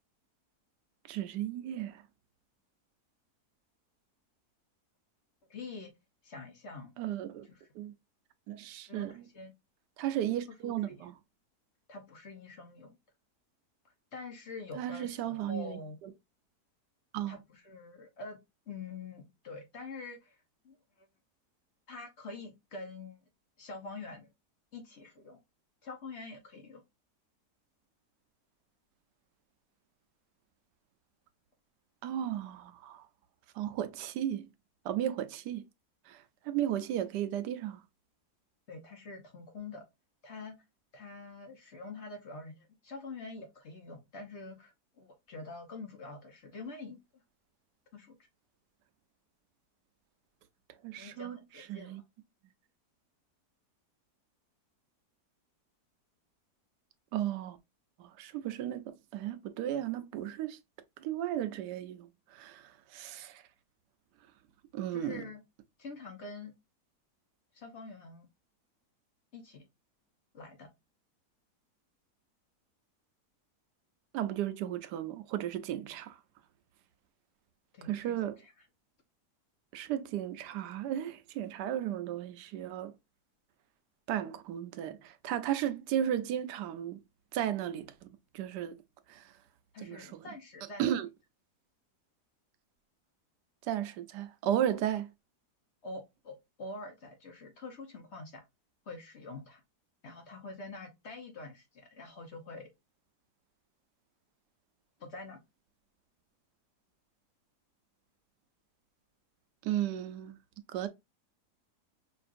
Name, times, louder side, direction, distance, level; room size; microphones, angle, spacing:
voice 1, 1.1-2.0 7.0-7.5 7.8-7.9 8.5-9.2 10.0-11.2 14.8-16.1 17.1-17.3 32.0-33.1 33.5-34.5 34.8-35.6 36.1-37.8 50.8-52.0 57.1-57.6 58.0-60.6 61.0-63.4 64.7-65.2 74.1-76.2 77.8-78.4 79.7-82.9 84.1-87.0 87.3-88.8 89.1-89.3 89.8-90.3 90.8-91.1 93.6-95.1 109.6-110.4 110.7-110.9, right 11 dB, 90° right, 1.2 m, -35 dB
voice 2, 5.5-5.9 6.2-6.9 7.4-7.7 8.9-9.5 10.6-11.1 11.9-13.0 14.1-16.0 17.3-18.4 18.7-20.4 20.6-21.1 21.9-23.2 23.6-24.3 24.7-25.4 25.8-26.8 38.7-39.8 40.2-40.6 40.9-47.2 47.9-48.2 51.0-52.0 64.9-65.4 65.8-66.5 67.5-68.3 69.3-69.6 70.3-70.7 77.7-78.5 89.7-91.0 95.8-98.4 98.9-99.6 100.0-102.7 105.0-105.4, left 3 dB, 50° left, 1.0 m, -46 dB
5.3 x 2.5 x 2.4 m
omnidirectional pair, 1.7 m